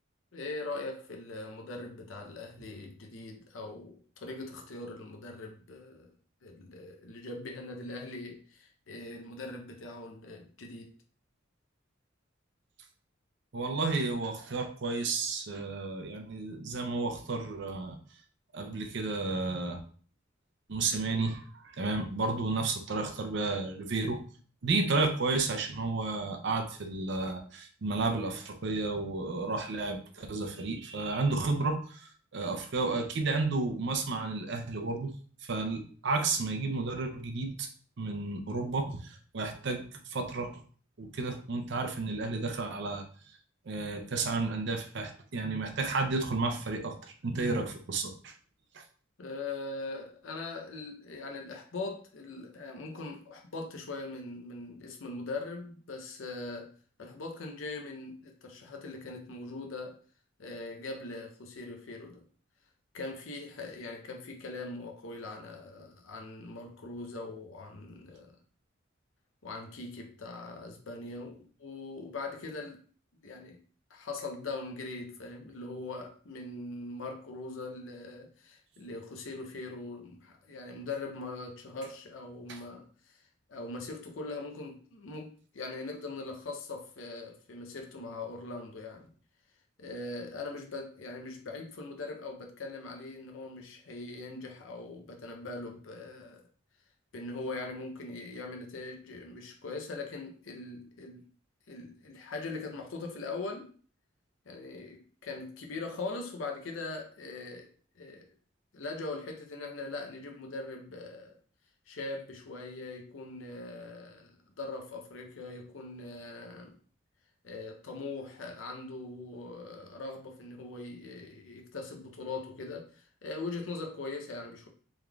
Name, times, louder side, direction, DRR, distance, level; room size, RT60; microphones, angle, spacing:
voice 1, 0.3-6.1 6.4-10.9 49.2-56.7 57.0-60.0 60.4-62.2 62.9-68.4 69.4-72.8 73.2-73.6 73.9-83.2 83.5-89.1 89.8-96.5 97.1-101.2 101.7-103.7 104.5-107.7 108.0-108.2 108.7-111.4 111.9-116.7 117.4-124.7, left 3 dB, 80° left, 2 dB, 0.7 m, -41 dB
voice 2, 13.5-18.0 18.5-19.8 20.7-24.2 24.6-35.1 35.4-37.7 38.0-40.6 41.0-43.0 43.7-48.3 48.7-48.8 82.5-82.6, right 3 dB, 60° right, 6 dB, 0.6 m, -32 dB
3.6 x 3.1 x 2.3 m, 0.43 s
head